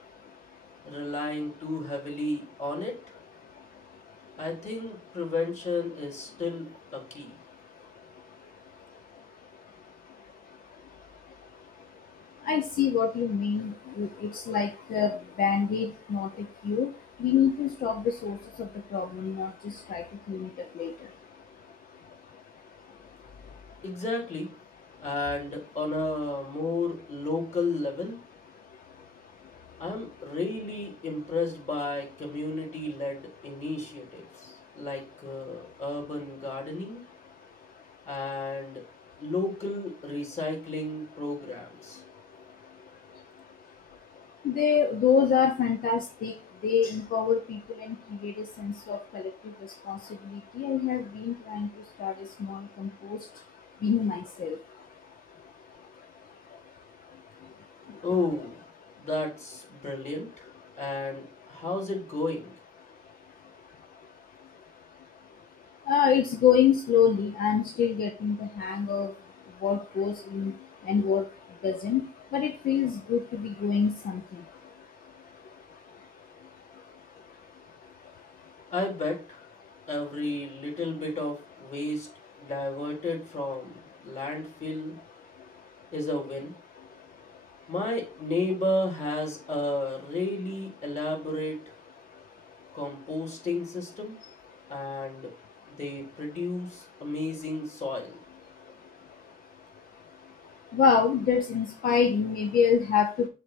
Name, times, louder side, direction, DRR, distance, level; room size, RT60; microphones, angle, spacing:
voice 1, 0.8-3.2 4.4-7.3 23.8-24.5 25.0-28.2 29.8-37.0 38.1-38.9 39.2-42.0 58.0-58.6 59.0-60.5 60.8-62.5 78.7-79.4 79.9-82.1 82.4-85.0 85.9-86.5 87.7-91.6 92.7-94.2 94.7-95.3 95.7-98.1, left 2 dB, 55° left, 0 dB, 3.7 m, -32 dB
voice 2, 12.5-14.1 14.3-15.1 15.4-16.3 16.7-16.9 17.2-19.5 19.9-20.0 20.3-20.5 20.8-20.9 44.4-46.3 46.6-47.6 48.2-48.3 48.6-49.2 49.9-50.0 50.6-51.7 52.0-52.1 52.5-52.9 53.8-54.6 65.9-69.1 69.6-70.5 70.9-71.2 71.6-72.0 72.3-74.2 100.7-103.3, left 7 dB, 85° left, 6 dB, 0.7 m, -26 dB
7.3 x 3.4 x 5.9 m, 0.34 s
cardioid pair, 80°, 14 cm